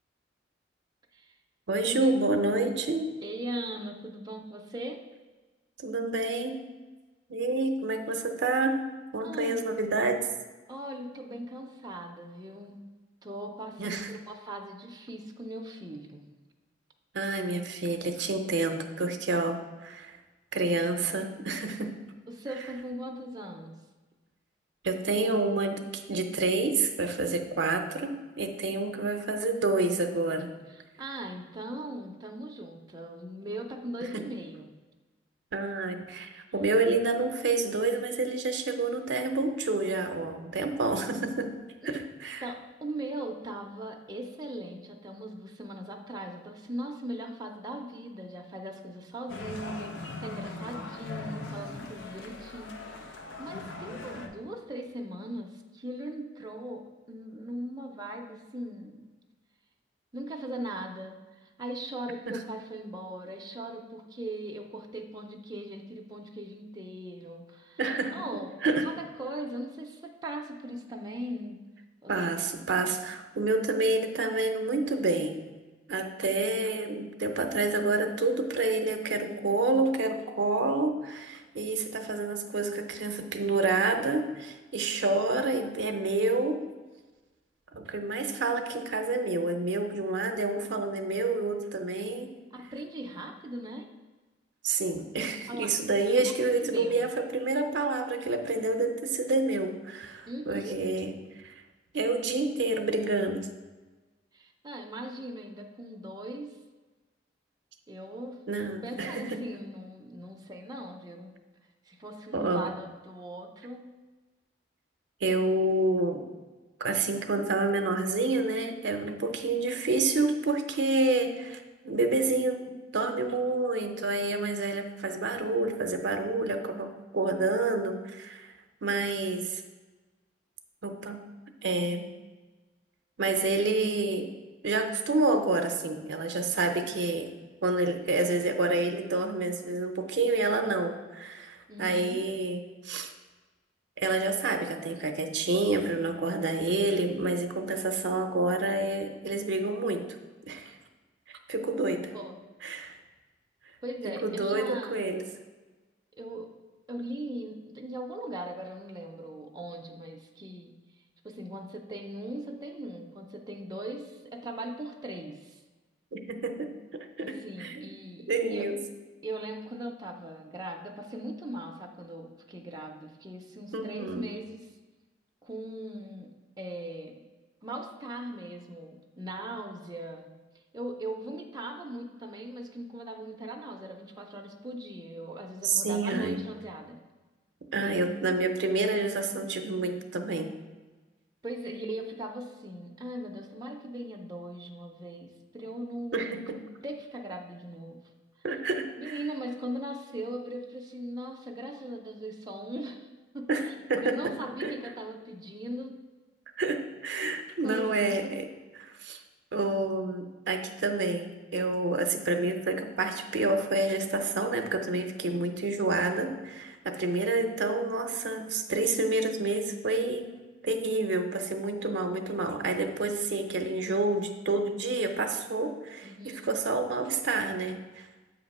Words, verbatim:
Oi, Ju, boa noite. Ei, Ana, tudo bom com você? Tudo bem? E aí, como é que você tá? Conta aí as Ai, novidades. olha, tô bem cansada, viu? Tô passando por uma fase difícil com meu filho. Ai, minha filha, te entendo, porque, ó, criança. Os seus estão com quantos anos? Eu tenho uma de três, vai fazer quatro, e tenho um que vai fazer dois agora. Ah, então, tamo junta. O meu tá com dois e meio. Ai, o meu ele ainda não fez dois, mas ele já chegou no Terrible Two já, ó, um tempão. Então, o meu tava excelente até umas duas semanas atrás. Eu tava assim, nossa, melhor fase da vida. Já faz as coisas sozinho, tá engraçadinho, falando as coisas bonitinho. Mas tem umas duas, três semanas que ele entrou numa vibe assim, não quer fazer nada. Aí chora porque o pai foi embora, aí chora porque eu cortei pão de queijo, ele queria pão de queijo inteiro. Oh, cada coisa, eu não sei se você passa por isso também. Ou se- Passo, passo. O meu também, ele tá indo muito bem. Até tempo atrás, agora tudo pra ele, eu quero colo, quero colo. E você tá fazendo as coisas com a criança pendurada e chora e é meu. O que mais fala aqui em casa é meu. É meu de um lado, é um falando é meu e o outro também. Aprende rápido, né? Sim. Falar Isso daí, acho que tudo o meu. Lumiar foi a primeira palavra que ele aprendeu, deve ter sido é meu. Uhum. Porque é o dia inteiro brigando. Ah, imagina, ainda com dois, eu fico Não. pensando assim, não, não sei não, viu? Se fosse um do Ó, lado do outro. eu, assim, quando tava menorzinho, né, era um pouquinho difícil porque o bebezinho dorme muito, aí a mais velha faz barulho, fazer barulho, acaba acordando, mas, opa, é, mas ele já acostumou agora, assim, ela já sabe que quando ele, às vezes agora ele dorme, às vezes um pouquinho e ela não. Uhum. Aí ela já sabe que ela tem que ficar quietinha para não acordar ele, mas em compensação agora é- eles brigam muito. Fico doida. Pô, pois Fico é, eu doida com já eles. eu, eu li em algum lugar, agora eu não lembro onde, mas que tipo assim, quando você tem um, você tem um, quando você tem dois, é trabalho por três. Assim, e, e É eu, isso. eu lembro quando eu tava grávida, eu passei muito mal, sabe? Quando eu fiquei grávida, eu fiquei assim, uns três Uhum. meses com é, mal-estar mesmo, náusea. Eu, eu vomitava muito também, mas o que me incomodava muito era a náusea, era vinte e quatro horas por dia. Eu, às vezes, acordava Sim, à noite ai. nauseada. Ah, eu na minha primeira gestação tive muito também. Pois é, e aí eu ficava assim, ai meu Deus, tomara que venha dois de uma vez, pra eu não, não ter que ficar grávida de novo. Menina, mas quando nasceu, eu virei e falei assim, nossa, graças a Deus veio só um, porque eu não sabia o que que eu tava pedindo. Não Coisa de. é. O, aqui também. Eu, assim, pra mim foi que a parte pior foi a gestação, né? Porque eu também fiquei muito enjoada. A primeira, então, nossa, os três primeiros meses foi terrível. Passei muito mal, muito mal. Aí depois, assim, aquele enjoo de todo dia passou e ficou Uhum. só o mal-estar, né?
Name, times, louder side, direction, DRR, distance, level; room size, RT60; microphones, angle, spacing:
voice 1, 1.7-3.1 5.8-6.6 7.3-8.8 9.1-10.3 13.8-14.1 17.1-20.1 20.5-21.9 24.8-25.8 26.1-30.5 34.1-34.2 35.5-41.5 41.8-42.4 62.3-62.4 67.8-68.2 68.6-68.9 72.1-75.3 75.9-86.6 87.7-92.3 94.6-101.2 101.4-101.5 101.9-103.4 108.5-109.4 112.3-112.7 115.2-116.2 116.8-121.6 121.8-128.5 128.8-129.6 130.8-131.2 131.6-132.1 133.2-134.3 134.6-137.3 137.6-143.1 144.0-150.0 150.5-150.8 151.3-152.1 152.6-152.9 154.0-155.2 166.1-167.9 168.3-168.8 173.7-174.3 185.6-186.4 187.7-190.5 196.1-196.6 198.4-199.2 203.5-204.7 206.6-208.5 208.7-209.2 209.5-220.3 220.6-228.1, right 3 dB, 70° right, 6 dB, 0.6 m, -28 dB
voice 2, 3.2-5.0 9.2-9.6 10.7-12.8 13.2-16.2 22.3-23.8 30.7-34.7 41.8-42.0 42.4-59.1 60.1-67.8 68.1-71.6 72.0-72.1 92.5-93.9 95.5-97.1 100.3-100.8 104.3-106.5 107.9-108.4 108.8-111.3 111.8-113.9 141.7-142.3 152.1-152.4 153.8-155.0 156.2-156.5 156.9-160.7 161.2-165.6 167.2-168.7 169.2-174.7 175.4-176.3 176.6-177.2 177.6-180.3 180.7-187.0 187.8-188.0 191.4-196.4 196.8-198.0 199.0-203.1 203.3-203.7 204.0-206.0 207.6-208.3 226.0-226.6, right 1 dB, 20° right, 1 dB, 0.5 m, -39 dB
sound 1, 49.3-54.3, left 3 dB, 85° left, 0.7 m, -40 dB
7.8 x 2.9 x 5.3 m, 1.2 s
head